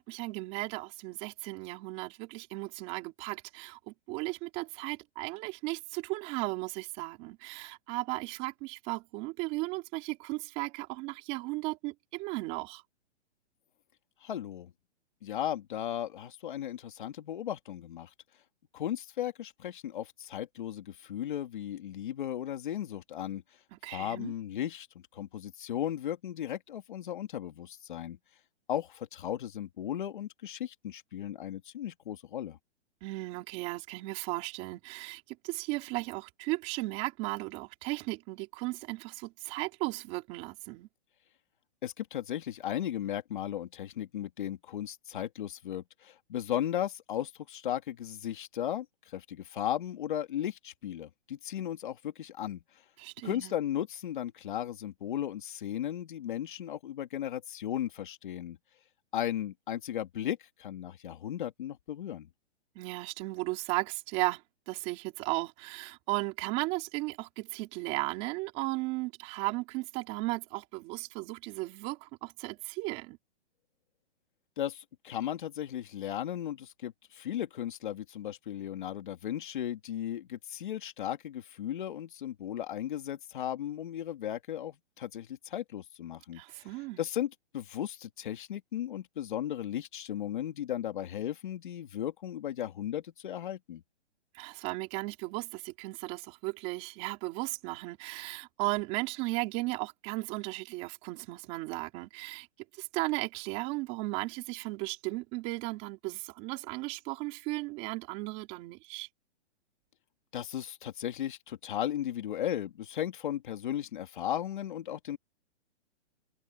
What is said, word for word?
Mich ein Gemälde aus dem sechzehnten. Jahrhundert wirklich emotional gepackt, obwohl ich mit der Zeit eigentlich nichts zu tun habe, muss ich sagen. Aber ich frage mich, warum berühren uns manche Kunstwerke auch nach Jahrhunderten immer noch? Hallo. Ja, da hast du eine interessante Beobachtung gemacht. Kunstwerke sprechen oft zeitlose Gefühle wie Liebe oder Sehnsucht an. Okay. Farben, Licht und Komposition wirken direkt auf unser Unterbewusstsein. Auch vertraute Symbole und Geschichten spielen eine ziemlich große Rolle. Hm, okay, ja, das kann ich mir vorstellen. Gibt es hier vielleicht auch typische Merkmale oder auch Techniken, die Kunst einfach so zeitlos wirken lassen? Es gibt tatsächlich einige Merkmale und Techniken, mit denen Kunst zeitlos wirkt. Besonders ausdrucksstarke Gesichter, kräftige Farben oder Lichtspiele, die ziehen uns auch wirklich an. Verstehe. Künstler nutzen dann klare Symbole und Szenen, die Menschen auch über Generationen verstehen. Ein einziger Blick kann nach Jahrhunderten noch berühren. Ja, stimmt, wo du sagst, ja, das sehe ich jetzt auch. Und kann man das irgendwie auch gezielt lernen? Und haben Künstler damals auch bewusst versucht, diese Wirkung auch zu erzielen? Das kann man tatsächlich lernen und es gibt viele Künstler, wie zum Beispiel Leonardo da Vinci, die gezielt starke Gefühle und Symbole eingesetzt haben, um ihre Werke auch tatsächlich zeitlos zu machen. Ach so. Das sind bewusste Techniken und besondere Lichtstimmungen, die dann dabei helfen, die Wirkung über Jahrhunderte zu erhalten. Es war mir gar nicht bewusst, dass die Künstler das auch wirklich, ja, bewusst machen. Und Menschen reagieren ja auch ganz unterschiedlich auf Kunst, muss man sagen. Gibt es da eine Erklärung, warum manche sich von bestimmten Bildern dann besonders angesprochen fühlen, während andere dann nicht? Das ist tatsächlich total individuell. Es hängt von persönlichen Erfahrungen und auch dem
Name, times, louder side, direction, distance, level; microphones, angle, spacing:
voice 1, 0.0-12.8 23.8-24.3 33.0-40.9 53.0-53.5 62.8-73.2 86.3-87.0 94.3-102.5 102.8-109.1, right 22 dB, 20° right, 4.1 m, -36 dB
voice 2, 14.2-14.7 15.2-18.1 18.7-23.4 23.9-28.2 28.7-32.6 41.8-52.6 53.2-58.6 59.1-62.3 74.6-86.7 87.0-93.8 110.3-115.2, left 11 dB, 45° left, 2.8 m, -36 dB
hypercardioid pair, 175°, 35 cm